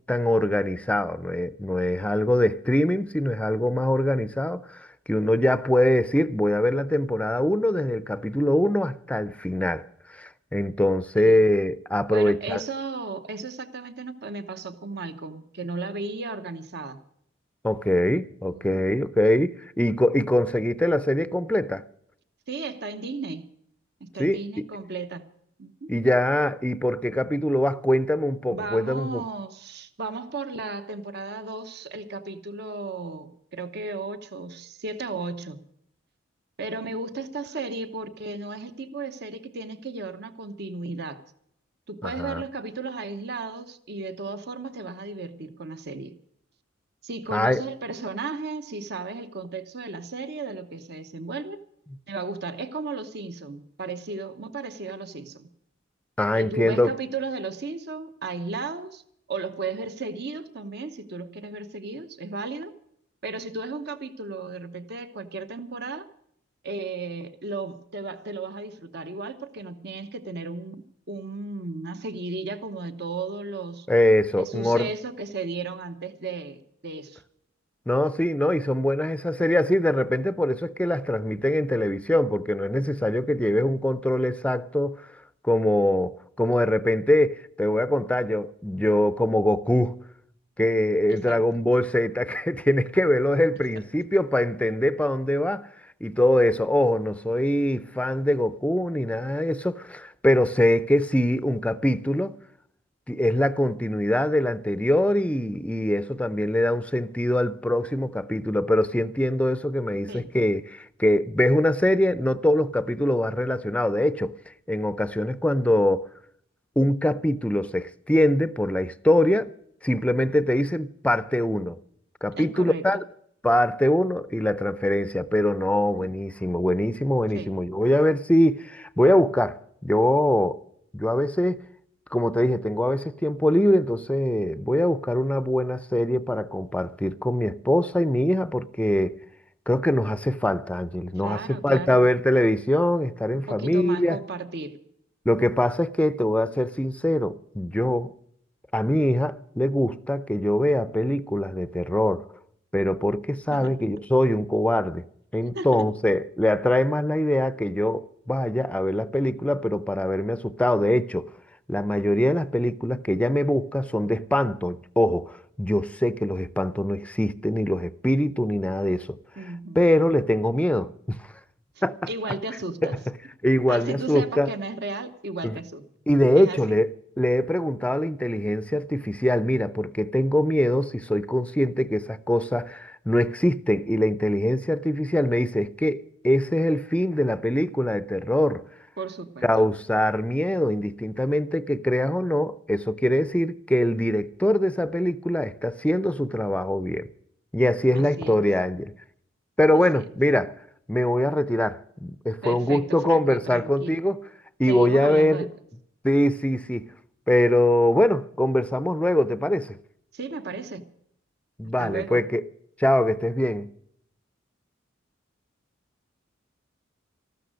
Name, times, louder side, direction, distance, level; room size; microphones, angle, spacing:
voice 1, 0.0-9.8 10.1-12.6 17.6-21.8 24.2-24.7 25.9-29.2 42.0-42.4 47.3-47.6 56.2-56.9 73.9-74.9 77.9-85.0 85.4-90.0 90.6-95.7 96.0-102.3 103.1-114.3 114.7-116.1 116.8-119.5 119.8-121.8 122.2-123.0 123.4-130.6 130.9-131.6 132.1-139.2 139.7-144.2 145.3-148.1 148.7-152.2 152.7-155.0 155.3-161.3 161.7-169.2 169.8-171.2 171.8-172.0 173.4-174.5 175.4-175.6 176.1-176.9 177.2-188.6 189.4-197.1 197.5-198.9 199.6-200.6 200.9-204.2 204.6-205.5 206.0-206.9 207.3-209.8 211.6-212.4 212.8-213.7, left 1 dB, 5° left, 0.5 m, -23 dB
voice 2, 12.1-17.0 18.5-18.8 22.5-23.5 24.0-25.3 25.6-25.9 28.5-35.6 36.6-41.2 41.9-46.2 47.0-51.6 52.1-55.5 56.3-59.0 59.3-62.8 63.2-66.1 66.6-73.9 74.4-77.2 91.1-91.4 110.1-110.3 122.4-122.8 126.0-126.1 127.3-127.5 141.2-142.1 143.3-144.8 153.5-153.8 155.5-155.7 169.4-169.9 172.1-173.0 173.7-175.8 176.4-176.6 189.0-189.7 197.9-198.3 199.7-200.0 202.4-204.0 204.7-205.5 210.1-210.8 211.8-212.2, right 3 dB, 60° right, 1.0 m, -34 dB
14.0 x 13.0 x 6.3 m
head